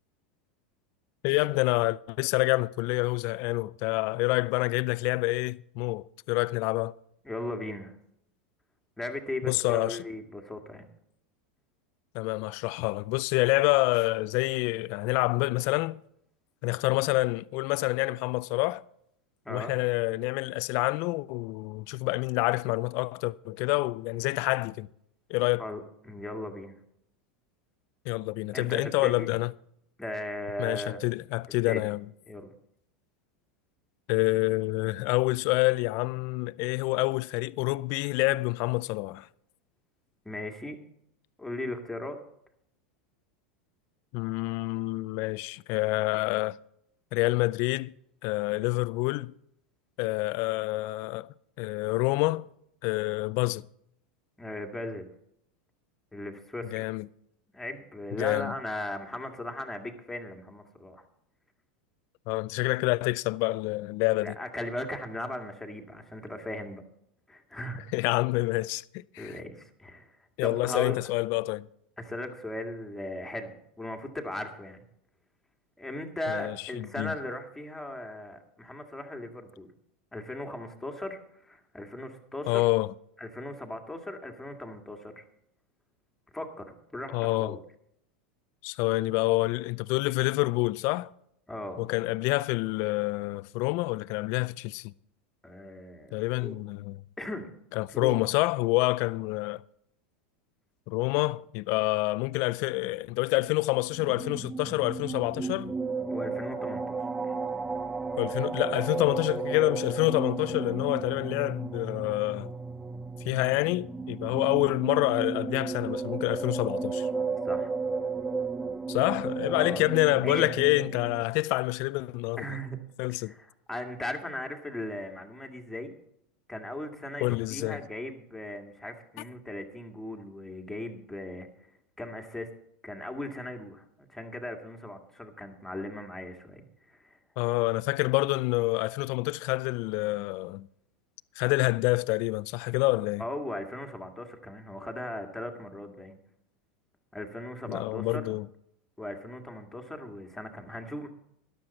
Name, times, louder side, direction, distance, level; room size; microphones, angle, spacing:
voice 1, 1.2-6.9 9.4-10.0 12.1-16.0 16.6-18.8 19.5-24.9 25.3-25.6 28.1-29.5 30.6-32.0 34.1-39.3 44.1-46.6 47.1-47.9 48.2-49.3 50.0-51.3 51.6-52.5 52.8-53.6 56.7-57.1 58.2-58.5 62.3-64.4 67.9-69.3 70.4-71.7 76.3-77.1 82.5-82.9 87.1-87.6 88.6-91.1 91.8-94.9 96.1-97.0 97.7-99.6 100.9-105.7 108.2-112.5 113.2-117.1 118.9-122.4 123.0-123.3 127.2-127.8 137.4-140.7 141.4-143.2 147.7-148.5, left 22 dB, 55° left, 0.4 m, -27 dB
voice 2, 7.2-8.0 9.0-10.9 19.5-19.7 25.6-26.8 28.5-29.3 30.0-31.0 31.7-31.8 32.3-32.5 40.3-40.8 41.4-42.2 54.4-55.1 56.1-56.8 57.5-61.0 64.2-66.8 67.3-67.8 69.2-70.1 70.4-71.0 72.0-74.8 75.8-79.7 80.1-82.7 83.2-85.2 86.3-87.6 91.5-91.8 95.4-96.6 97.2-97.5 97.9-98.2 106.1-107.0 117.4-117.7 119.5-119.8 120.2-120.5 122.4-122.8 123.1-125.9 126.5-131.5 132.0-132.5 132.8-137.2 143.2-146.2 147.1-148.3 149.0-151.1, left 1 dB, 5° left, 2.0 m, -38 dB
sound 1, 103.9-121.2, right 4 dB, 10° right, 0.5 m, -34 dB
13.5 x 11.5 x 4.3 m
hypercardioid pair, 100°, 5 cm